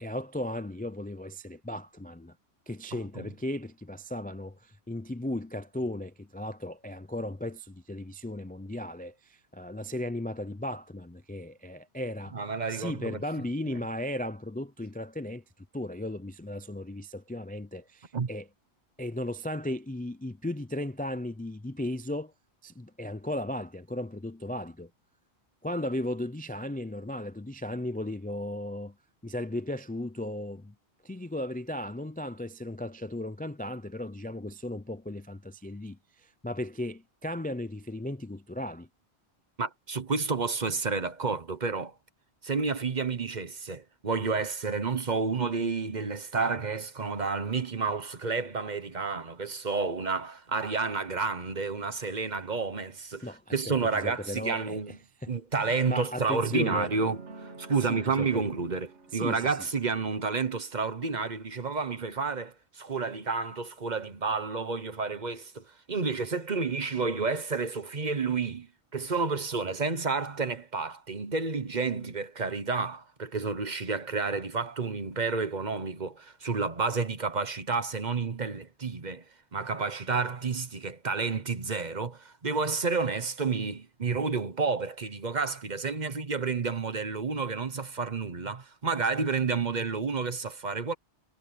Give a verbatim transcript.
E a otto anni io volevo essere Batman. Che c'entra? Perché? Perché passavano in T V il cartone, che tra l'altro è ancora un pezzo di televisione mondiale, eh, la serie animata di Batman, che eh, era Ah, me la sì ricordo per bambini, ma perfettamente. era un prodotto intrattenente tuttora. Io l'ho- mi so- me la sono rivista ultimamente e, e nonostante i, i più di trenta anni di, di peso, s- è ancora valido, è ancora un prodotto valido. Quando avevo dodici anni è normale, a dodici anni volevo, mi sarebbe piaciuto, ti dico la verità, non tanto essere un calciatore o un cantante, però diciamo che sono un po' quelle fantasie lì, ma perché cambiano i riferimenti culturali. Ma su questo posso essere d'accordo, però se mia figlia mi dicesse voglio essere, non so, uno dei- delle star che escono dal Mickey Mouse Club americano, che so, una Ariana Grande, una Selena Gomez, No, che sono aspetta Giuseppe, ragazzi che però... hanno un, eh, un talento ma attenzione, straordinario. Scusami, sì fammi Giuseppe, concludere. Dico sì, sì, sì. ragazzi che hanno un talento straordinario e dice papà mi fai fare scuola di canto, scuola di ballo, voglio fare questo. Invece se tu mi dici voglio essere Sofia e lui che sono persone senza arte né parte, intelligenti per carità, perché sono riusciti a creare di fatto un impero economico sulla base di capacità, se non intellettive, ma capacità artistiche e talenti zero, devo essere onesto, mi, mi rode un po' perché dico, caspita, se mia figlia prende a modello uno che non sa far nulla, magari prende a modello uno che sa fare qualcosa.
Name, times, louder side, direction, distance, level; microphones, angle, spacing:
voice 1, 0.0-2.3 2.7-12.4 12.7-15.4 15.7-18.5 19.0-22.3 22.6-24.9 25.6-28.9 29.2-30.7 31.0-38.9 53.2-53.7 54.0-54.9 55.2-55.3 55.6-56.9 57.9-58.4 59.1-59.5, left 1 dB, 15° left, 0.4 m, -36 dB
voice 2, 12.3-13.2 18.1-18.3 39.6-41.9 42.4-55.0 55.3-79.2 79.5-90.9, right 4 dB, 40° right, 1.2 m, -30 dB
sound 1, 56.4-60.5, right 4 dB, 85° right, 2.3 m, -48 dB
omnidirectional pair, 1.2 m